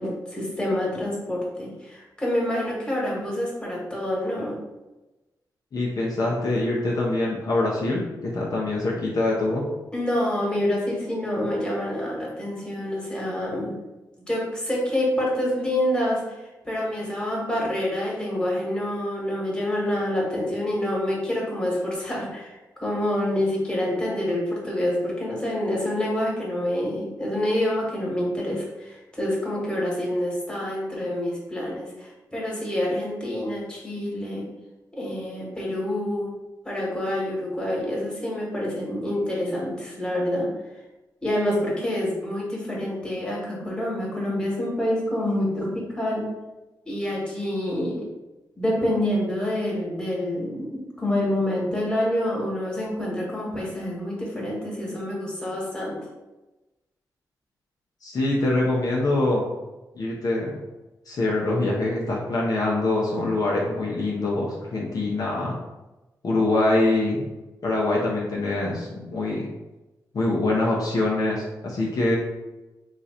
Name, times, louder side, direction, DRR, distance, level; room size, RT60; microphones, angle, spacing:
voice 1, 0.0-4.5 9.9-13.7 14.3-34.4 34.9-36.3 36.6-40.5 41.2-46.3 46.8-48.1 48.6-56.0, left 1 dB, 10° left, -4 dB, 1.5 m, -27 dB
voice 2, 5.7-9.6 58.0-59.5 59.9-60.6 61.1-65.5 66.2-67.2 67.6-69.5 70.1-72.2, left 2 dB, 55° left, -4 dB, 0.8 m, -24 dB
3.0 x 2.5 x 4.2 m, 1.1 s
cardioid pair, 75°, 7 cm